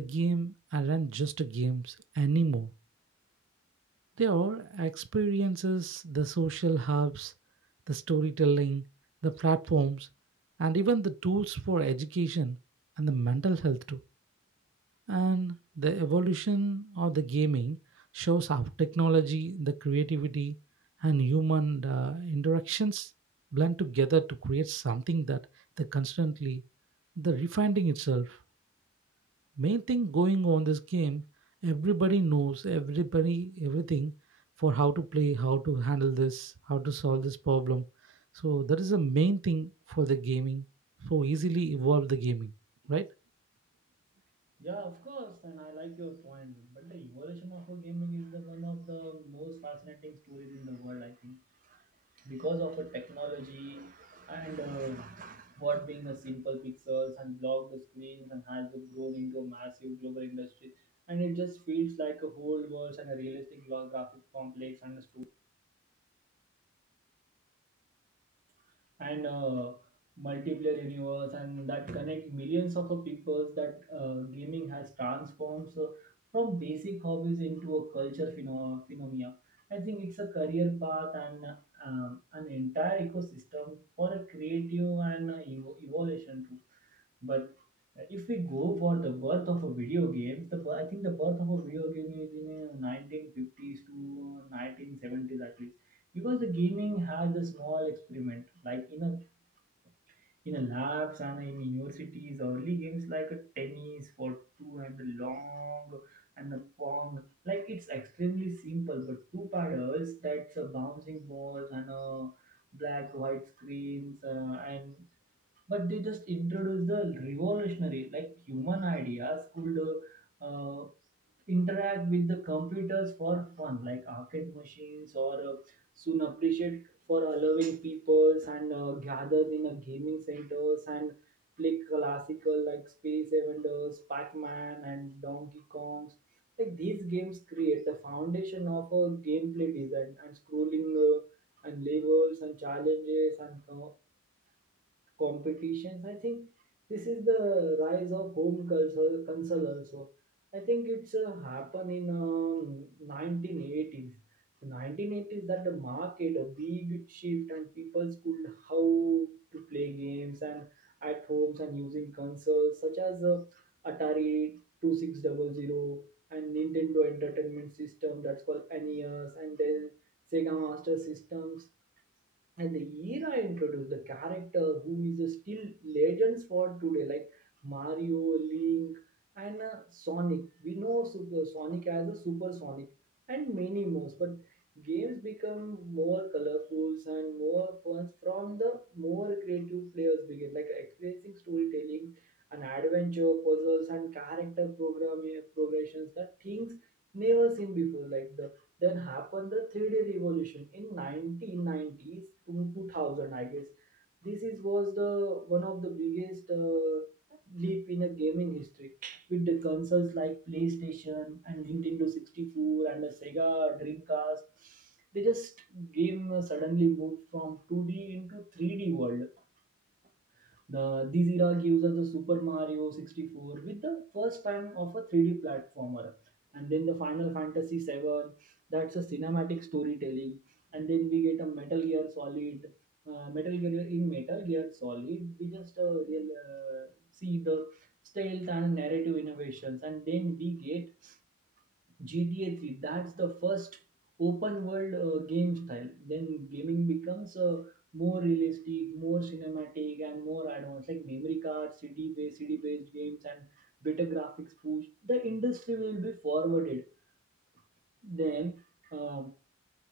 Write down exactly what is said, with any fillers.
game aren't just games anymore. They are experiences, the social hubs, the storytelling, the platforms, and even the tools for education and the mental health too. And the evolution of the gaming shows how technology, the creativity, and human uh, interactions blend together to create something that they constantly the refining itself. Main thing going on this game, everybody knows everybody everything for how to play, how to handle this, how to solve this problem. So that is the main thing for the gaming. So easily evolve the gaming, right? Yeah, of course, and I like your point. But the evolution of a gaming is the one of the most fascinating stories in the world, I think, because of a technology and uh, what being a simple pixels and blocked screens and has grown into a massive global industry. And it just feels like a whole world and a realistic gra- graphic complex and a story. And uh, multiplayer universe and that connect millions of uh, peoples that uh, gaming has transformed so from basic hobbies into a culture pheno- phenomena. I think it's a career path and um, an entire ecosystem for a creative and uh, evo- evolution too. But if we go for the birth of a video games, the bir- I think the birth of a video game is in uh, nineteen fifties to nineteen seventies at least, because the gaming has a small experiment like in a in a labs and in universities. Early games like a tennis for two and the long and the pong, like it's extremely simple but two paddles, that's a bouncing balls and a black white screens uh, and but they just introduced the revolutionary like human ideas could uh, uh, interact with the computers for fun like arcade machines or uh, soon appreciate for allowing peoples and uh, gathered in a gaming centers and play classical like Space Invaders, Pac-Man and Donkey Kongs. Like these games create the foundation of a gameplay design and scrolling uh, and levels and challenges and co- competitions. I think this is the rise of home culture console also. I think it's uh, happened in um, nineteen eighties. The nineteen eighties that the market a big shift and people could how to play games and at homes and using consoles such as uh, Atari twenty-six hundred and Nintendo Entertainment System that's called N E S and then Sega Master Systems. And the era introduced the character who is still legends for today like Mario, Link and uh, Sonic. We know super Sonic as a super Sonic and many more, but games become more colorful and more fun from the more creative players begin like experiencing storytelling and adventure puzzles and character programming progressions that things never seen before. Like the then happened the three D revolution in nineteen nineties to two thousand, I guess. This is was the one of the biggest uh, leap in a gaming history with the consoles like PlayStation and Nintendo sixty-four and the Sega Dreamcast. They just game uh, suddenly moved from two D into three D world. The this era gives us the Super Mario sixty-four with the first time of a three D platformer, and then the Final Fantasy seven. That's a cinematic storytelling, and then we get a Metal Gear Solid. Uh, Metal Gear in Metal Gear Solid, we just uh, real, uh, see the stealth and narrative innovations, and then we get G T A three. That's the first open world uh, game style. Then gaming becomes uh, more realistic, more cinematic, and more advanced. Like memory cards, C D based, C D based games, and better graphics push. The industry will be forwarded. Then. Um,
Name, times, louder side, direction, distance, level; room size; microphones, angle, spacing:
voice 1, 0.0-2.7 4.2-7.3 7.9-8.8 9.2-10.1 10.6-12.6 13.0-14.0 15.1-17.8 18.1-20.6 21.0-23.1 23.5-25.4 25.8-26.6 27.2-28.4 29.6-31.2 31.6-34.1 34.6-37.8 38.4-40.6 41.0-42.5 42.9-43.1, right 4 dB, 85° right, 0.5 m, -28 dB
voice 2, 44.6-51.4 52.3-60.7 61.1-65.2 69.0-69.8 70.2-76.1 76.3-79.4 79.7-86.6 87.2-87.5 88.0-95.7 96.1-99.2 100.5-106.0 106.4-112.3 112.7-115.0 115.7-120.9 121.5-125.6 126.0-126.8 127.1-131.2 131.6-136.1 136.6-141.2 141.6-143.9 145.2-146.5 146.9-150.1 150.5-154.1 154.6-160.7 161.0-163.5 163.8-169.9 170.3-171.6 172.6-177.3 177.6-179.0 179.4-182.9 183.3-184.4 184.8-192.1 192.5-196.8 197.1-203.7 204.2-207.1 207.5-214.8 215.1-219.3 220.7-226.2 226.5-228.3 228.7-230.4 230.7-232.7 233.1-236.9 237.2-237.7 238.1-241.1 242.0-243.7 244.2-253.5 253.8-256.9 258.0-258.6 258.9-259.3, right 3 dB, 45° right, 0.7 m, -33 dB
5.6 x 4.1 x 4.5 m
head